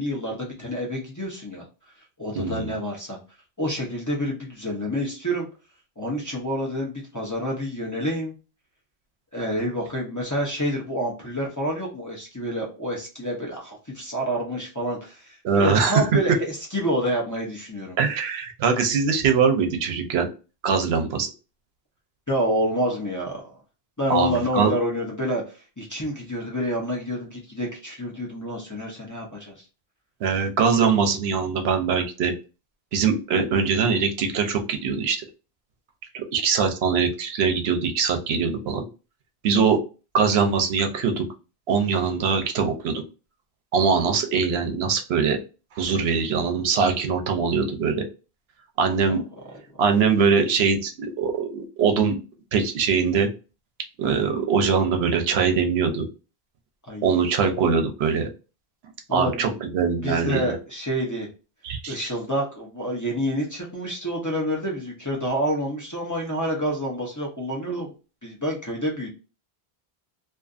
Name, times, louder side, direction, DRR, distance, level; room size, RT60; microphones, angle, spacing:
voice 1, 0.0-1.6 2.2-3.2 3.6-5.5 6.0-8.3 9.3-18.0 22.3-23.5 24.0-29.5 48.8-49.0 56.8-57.2 59.1-59.5 60.0-61.3 61.9-67.9 68.2-69.1, equal, 20° left, -4 dB, 0.6 m, -28 dB
voice 2, 2.3-2.7 15.4-16.0 18.0-20.3 20.6-21.3 24.1-24.7 30.2-32.3 32.9-35.2 36.1-38.8 39.4-39.8 40.1-41.3 41.7-42.9 43.7-45.4 45.7-48.0 48.8-49.2 49.8-52.2 52.5-53.3 54.0-56.1 57.0-58.3 59.1-60.6 61.6-62.0, right 5 dB, 80° right, 6 dB, 0.8 m, -22 dB
2.5 x 2.4 x 2.3 m, 0.32 s
omnidirectional pair, 1.1 m